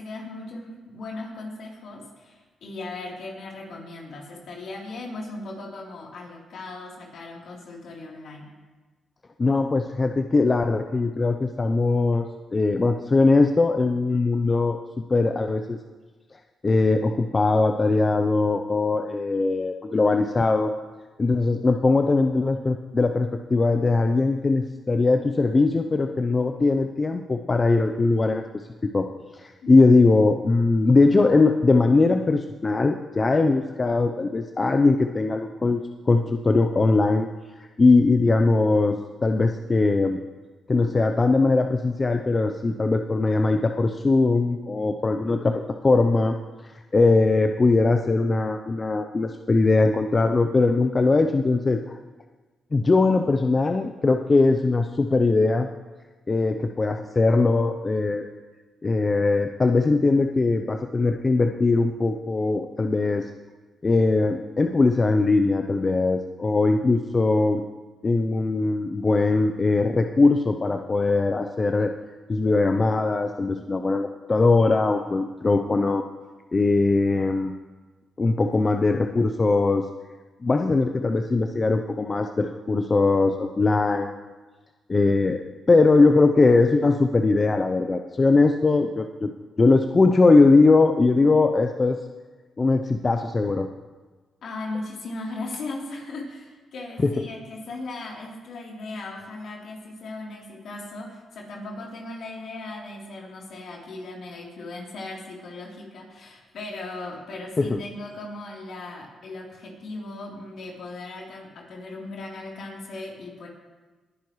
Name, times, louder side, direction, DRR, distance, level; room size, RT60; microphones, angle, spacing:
voice 1, 0.0-8.5 29.6-29.7 78.7-78.8 94.4-113.5, left 2 dB, 70° left, -2 dB, 3.5 m, -37 dB
voice 2, 9.4-12.3 12.5-14.8 15.1-15.8 16.6-20.7 21.2-29.1 29.3-37.3 37.6-40.2 40.7-46.4 46.6-52.0 52.7-55.7 56.3-58.3 58.8-63.3 63.8-67.6 68.0-71.9 72.3-76.0 76.5-77.5 78.2-79.9 80.4-84.1 84.9-89.3 89.6-92.0 92.6-93.7 97.0-97.2 107.6-107.8, left 3 dB, 35° left, 5 dB, 0.7 m, -21 dB
20.0 x 10.5 x 3.2 m, 1.3 s
supercardioid pair, 55°, 0 cm